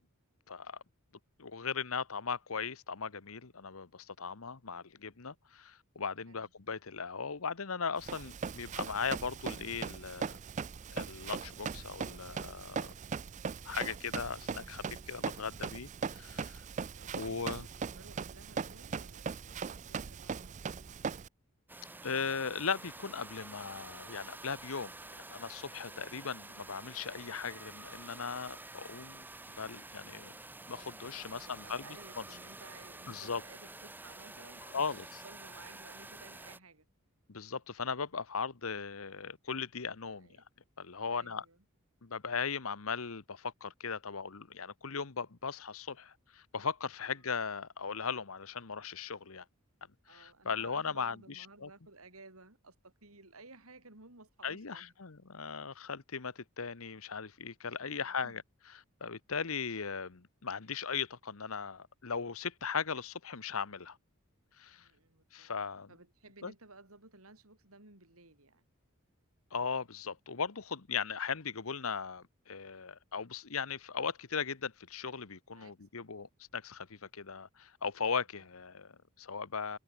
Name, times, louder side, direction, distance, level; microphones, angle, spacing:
voice 1, 0.5-0.8 1.4-10.4 10.9-12.9 13.6-16.6 17.1-17.7 22.0-29.3 29.6-30.3 30.7-31.9 32.2-32.3 33.1-33.4 34.7-35.2 37.3-40.3 40.8-41.4 42.0-49.4 50.1-51.7 54.4-58.4 59.0-64.0 64.6-64.9 65.3-65.9 66.4-66.5 69.5-79.8, left 5 dB, 75° left, 1.1 m, -38 dB
Run, 8.0-21.3, right 5 dB, 35° right, 0.4 m, -40 dB
voice 2, 13.0-13.5 17.0-21.0 25.8-26.1 31.3-36.9 40.2-40.4 41.1-41.6 47.1-47.3 50.0-54.9 57.9-58.4 64.7-65.5 65.9-68.6 75.5-75.7, right 3 dB, 80° right, 5.0 m, -57 dB
sound 1, 21.7-36.6, right 2 dB, 10° right, 1.0 m, -49 dB
head